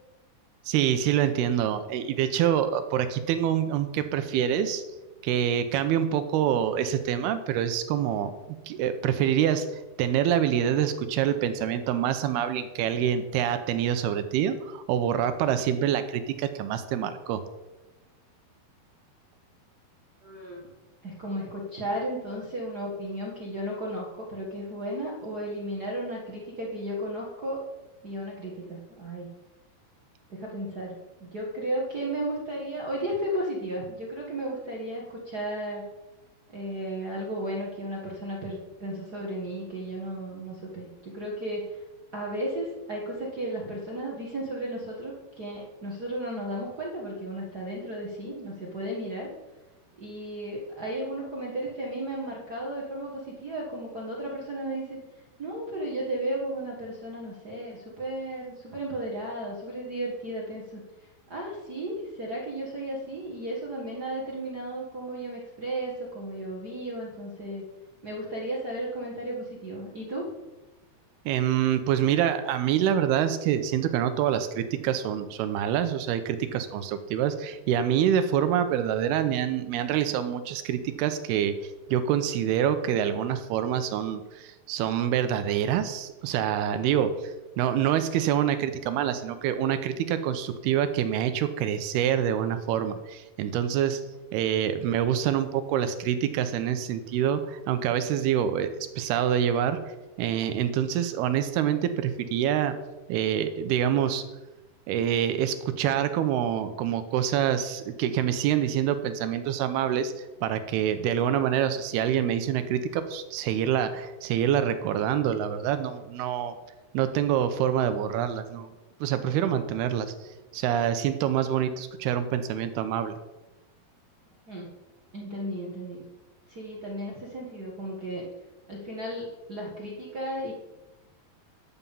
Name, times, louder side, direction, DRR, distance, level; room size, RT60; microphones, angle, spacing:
voice 1, 0.7-4.8 5.2-8.3 8.7-9.7 10.0-17.4 71.3-87.1 87.6-94.0 94.3-98.7 99.0-99.9 100.2-102.7 103.1-104.2 104.9-116.5 116.9-118.7 119.0-120.1 120.5-123.2, right 9 dB, 85° right, 10 dB, 2.7 m, -26 dB
voice 2, 20.2-20.7 21.0-27.6 28.0-29.3 30.3-35.9 36.5-41.8 42.1-49.3 50.0-55.0 55.4-67.6 68.0-70.2 124.5-124.7 125.1-126.0 126.5-128.2 128.7-130.5, right 1 dB, 60° right, -4 dB, 1.0 m, -34 dB
11.0 x 7.2 x 5.4 m, 1.1 s
omnidirectional pair, 4.5 m